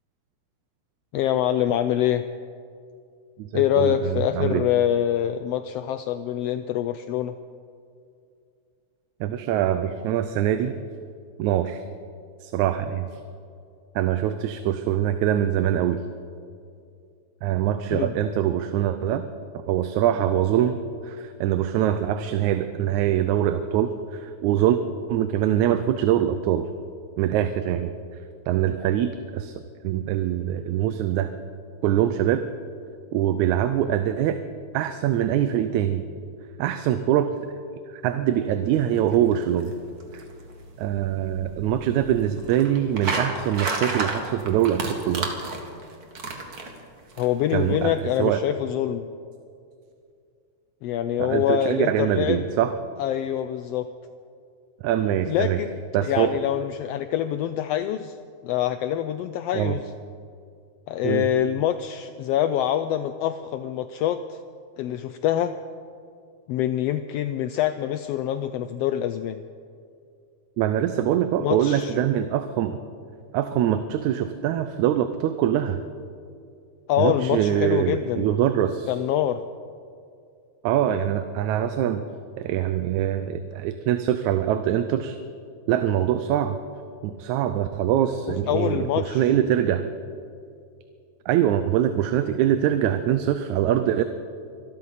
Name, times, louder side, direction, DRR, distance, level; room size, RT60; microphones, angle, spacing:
voice 1, 1.1-2.2 3.5-7.3 17.9-18.1 28.7-28.8 47.2-49.1 50.8-52.4 53.0-53.9 55.3-58.2 58.4-59.8 60.9-64.4 64.8-65.5 66.5-69.4 71.4-71.9 76.9-78.3 78.9-79.4 88.5-89.3, left 11 dB, 90° left, 10 dB, 1.3 m, -25 dB
voice 2, 3.4-4.6 9.2-10.7 11.4-11.8 12.4-13.1 14.0-16.0 17.4-19.2 19.5-20.8 21.0-24.8 25.1-26.7 27.2-27.9 28.5-31.3 31.8-32.4 33.1-34.4 34.7-36.0 36.6-37.3 37.9-39.7 40.1-40.2 40.8-45.3 47.5-48.4 51.2-52.7 54.8-55.6 55.9-56.4 59.5-59.8 61.0-61.3 70.6-72.8 73.3-75.8 77.0-78.9 80.6-82.1 82.4-85.2 85.7-86.6 87.0-89.9 91.3-94.0, right 11 dB, 85° right, 9 dB, 2.0 m, -23 dB
sound 1, 38.9-47.3, right 3 dB, 40° right, 1.6 m, -33 dB
25.0 x 13.0 x 4.2 m, 2.4 s
omnidirectional pair, 3.3 m